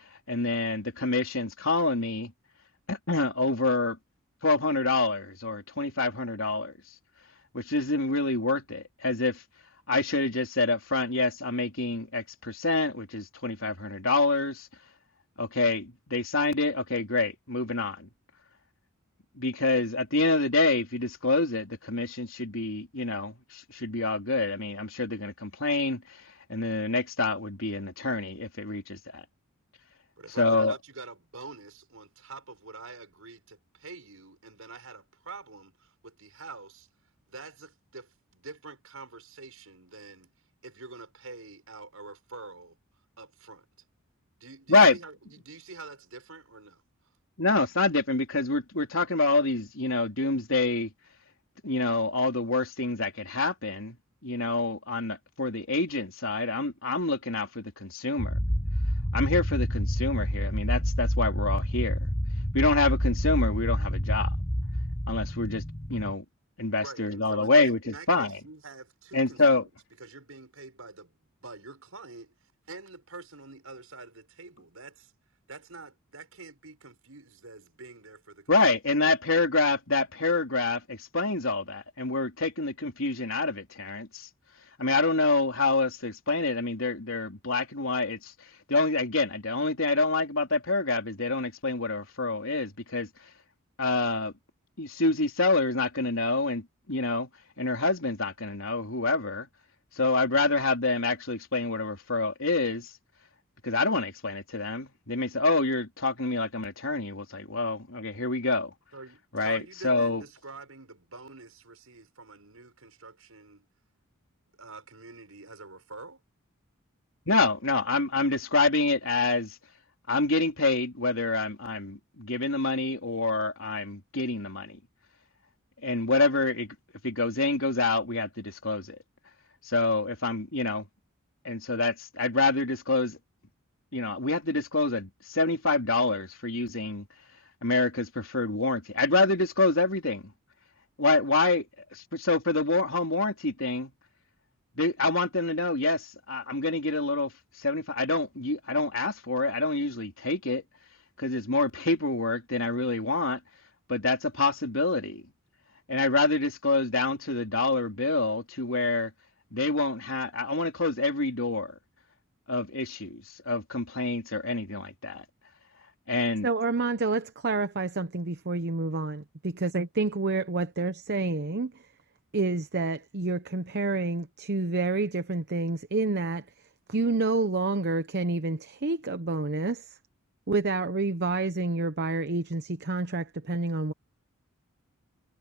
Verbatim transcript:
and then the commission's calling me over twelve hundred dollars or twenty-five hundred dollars, which isn't really worth it. As if I should have just said up front, yes, I'm making X percent, which is twenty-five hundred dollars. Okay, they signed it. Okay, great. Moving on. Because at the end of the day, if you disclose it, the commission should be, you know, sh- should be all good. I mean, I'm sure they're going to complain, and then the next stop would be an attorney if it reaches that. But if so, I found out you got a bonus on top of what I agreed to pay you, and then I had a problem with the house, that's a dif- different conversation than if you're going to pay out a referral up front. Do you, do, right. you see how, do you see how that's different or no? No, it's not different, because we're we're talking about all these, you know, doomsday, you know, all the worst things that could happen, you know, on the, for the agent side. I'm I'm looking out for the consumer. I'm here for the consumer here. I mean, that's that's why we're all here. If we don't have a consumer, we don't have a job, unless we're just, you know, investors right. all so the way, which is fine. You have two and so because you're being paid by the by your client and the person on the other side of the table. That's That's not, that can't be confused as being there for the consumer. Right, and that paragraph, that paragraph explains all that, and we're taking the confusion out of it, Terrence. I mean, I don't know how else to explain it. I mean, they're they're black and white. It's the only, again, the only thing I don't like about that paragraph is they don't explain what a referral is, because uh, Susie Seller is not going to know, and you know, and her husband's not going to know, whoever. So I'd rather have them actually explain what a referral is, because I don't want to explain it to them. They may say, oh, you're talking to me like I'm an attorney. Well, it's like, well, okay, here we go. So, right? So, are you so describing the bonus received from a new construction uh, community as a referral? No, no, I'm I'm describing it as I'm getting paid, whether I'm I'm giving the money or I'm getting the money. And whatever, it, if it goes in, goes out, we have to disclose it. So if I'm, you know, and so that's, I'd rather disclose, you know, we have to disclose a seventy-five dollars for using America's Preferred Warranty. I'd rather disclose everything. Why, why, so for the war, home warranty thing, they, I want them to know, yes, I, I'm going to get a little seventy-five. I don't, you, I don't ask for it. I don't usually take it because it's more paperwork than I really want, but that's a possibility. And I'd rather disclose down to the dollar bill to where they won't have, I want to close every door of issues, of complaints or anything like that. And so Armando, let's clarify something before you move on, because I think we're, what they're saying is that you're comparing two very different things, in that you no longer can even take a bonus without revising your buyer agency contract, depending on what.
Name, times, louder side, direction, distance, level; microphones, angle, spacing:
voice 1, 0.3-2.3 2.9-4.0 4.4-6.7 7.5-9.4 9.9-14.7 15.4-18.1 19.3-26.0 26.5-29.2 30.4-30.8 44.7-45.0 47.4-50.9 51.6-54.0 54.2-58.4 59.1-62.0 62.5-64.3 65.1-65.6 65.9-66.2 66.6-68.4 69.1-69.6 78.5-84.3 84.8-88.3 88.7-93.1 93.8-94.3 94.8-97.3 97.6-99.5 100.0-102.9 103.6-108.7 109.3-110.2 117.3-119.5 120.1-124.8 125.8-126.7 127.0-129.0 129.6-130.8 131.4-133.2 133.9-137.0 137.6-140.2 141.0-141.7 141.9-143.9 144.8-147.3 147.6-150.6 151.2-153.4 153.9-155.2 155.9-159.1 159.5-161.7 162.5-165.2 166.1-166.5, left 3 dB, 70° left, 4.0 m, -27 dB
voice 2, 30.2-36.9 37.3-40.3 40.6-42.8 43.2-43.7 44.4-46.8 66.8-69.7 70.0-72.3 72.7-75.1 75.5-78.6 108.9-113.6 114.6-116.2, right 3 dB, 90° right, 6.5 m, -46 dB
sound 1, 58.2-66.1, equal, 15° left, 2.2 m, -28 dB
voice 3, 166.4-171.7 172.3-176.4 176.9-180.0 180.5-183.9, right 3 dB, 50° right, 0.9 m, -28 dB
head